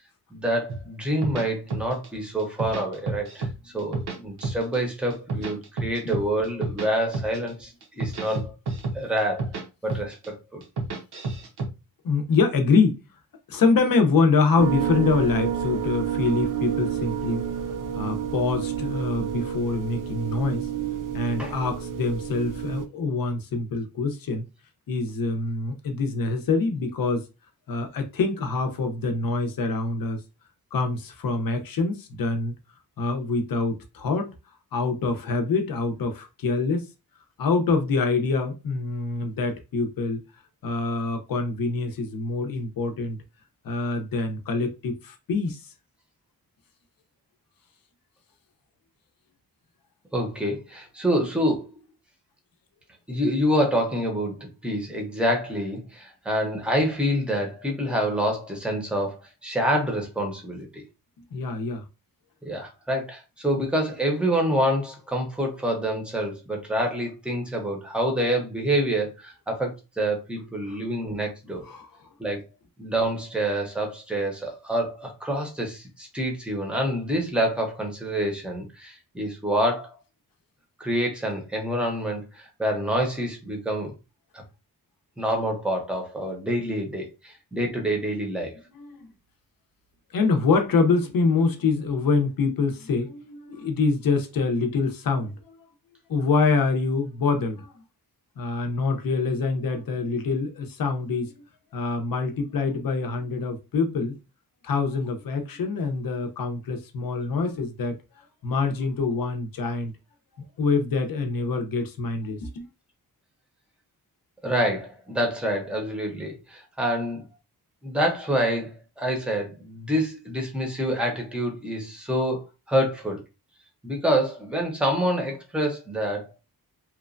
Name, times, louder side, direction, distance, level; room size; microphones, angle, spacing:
voice 1, 0.3-3.5 3.7-8.5 8.9-10.6 21.4-21.6 50.1-51.7 53.1-60.8 62.4-71.6 72.2-72.4 72.8-79.9 80.8-83.9 84.3-84.4 85.2-88.6 114.4-117.2 117.8-123.2 123.8-126.3, equal, 5° right, 0.7 m, -27 dB
sound 1, 0.7-2.1 2.4-3.5 3.8-4.8 5.1-6.9 7.1-7.5 7.8-9.6 9.9-10.3 10.6-11.7, right 3 dB, 85° right, 0.8 m, -30 dB
voice 2, 12.0-13.0 13.5-17.4 17.9-20.7 21.1-24.4 24.9-27.2 27.7-30.2 30.7-32.5 33.0-34.3 34.7-36.9 37.4-40.2 40.6-43.2 43.6-45.6 61.3-61.8 70.7-70.8 71.6-71.9 88.8-89.1 90.1-95.3 96.1-97.7 98.4-101.3 101.7-104.2 104.6-108.0 108.4-109.9 110.6-112.7, left 4 dB, 65° left, 0.7 m, -25 dB
sound 2, 14.6-22.9, right 9 dB, 55° right, 0.5 m, -29 dB
2.9 x 2.2 x 2.5 m
wide cardioid pair, 155°, 38 cm